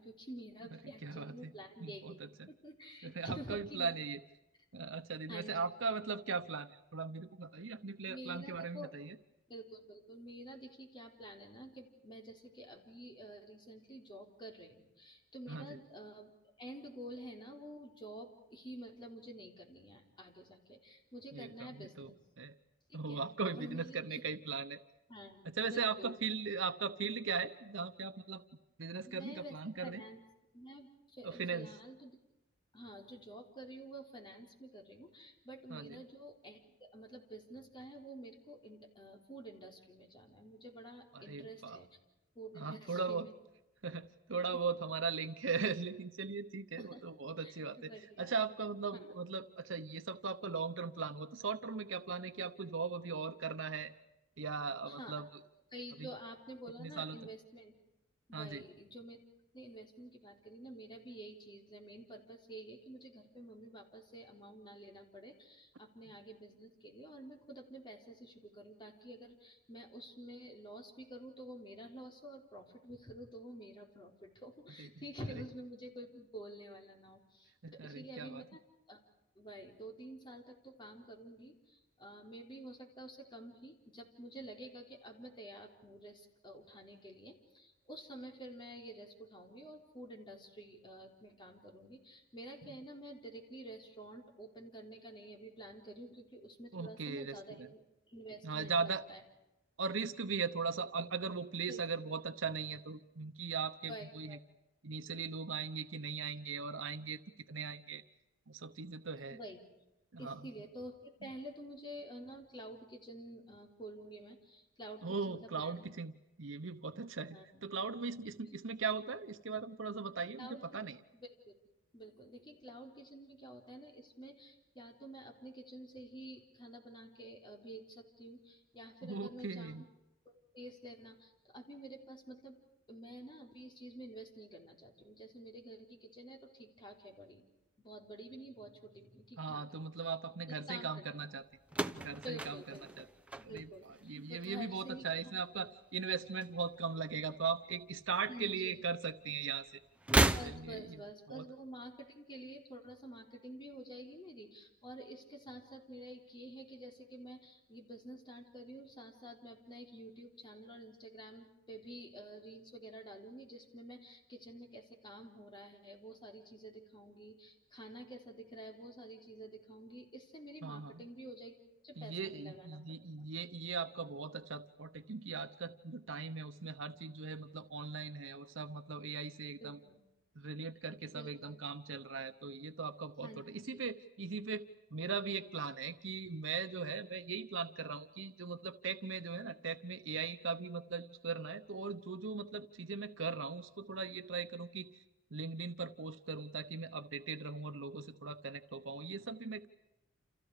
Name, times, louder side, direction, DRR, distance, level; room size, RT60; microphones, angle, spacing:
voice 1, 0.0-4.0 5.3-5.7 8.1-8.9 9.5-16.3 16.6-22.2 22.9-24.2 25.1-26.2 29.0-29.5 29.8-30.2 30.5-32.2 32.7-41.9 42.3-43.3 46.8-47.0 47.4-48.3 48.9-49.0 54.8-55.1 55.7-57.7 58.3-59.2 59.5-78.6 78.9-79.0 79.4-99.2 101.7-101.8 103.9-104.4 109.3-109.6 110.2-115.8 117.3-117.6 118.5-118.6 120.4-120.6 121.1-121.5 121.9-129.9 130.3-132.6 132.9-137.4 137.8-140.1 140.7-141.2 142.2-143.1 143.4-145.4 148.3-148.8 150.3-171.6 171.8-172.8 179.6-180.0 181.1-181.6 183.2-183.8, right 1 dB, 25° left, 2 dB, 4.2 m, -50 dB
voice 2, 0.7-1.5 1.8-2.5 3.0-4.2 4.7-9.1 15.5-15.8 21.3-22.1 22.4-22.5 22.9-24.8 25.4-28.4 28.8-30.0 31.2-31.7 35.7-36.0 41.1-41.8 42.5-43.3 43.8-47.9 48.2-53.9 54.4-55.3 56.0-56.1 56.8-57.2 58.3-58.6 74.8-75.3 77.6-78.5 96.7-97.7 98.4-99.0 99.8-104.4 104.8-107.2 107.5-108.0 108.5-109.4 110.1-110.5 111.2-111.3 115.0-120.5 120.7-121.0 129.0-129.8 139.4-141.4 141.9-142.6 143.0-143.1 143.4-149.7 150.4-151.5 170.6-171.0 172.0-179.8 180.3-195.0 195.3-199.7, right 5 dB, 85° right, 10 dB, 0.9 m, -39 dB
sound 1, 141.7-144.0 144.3-144.9 146.0-147.0 147.2-147.4 148.5-148.6 150.0-151.0, right 1 dB, 5° right, 0.8 m, -34 dB
30.0 x 29.0 x 5.0 m, 0.96 s
head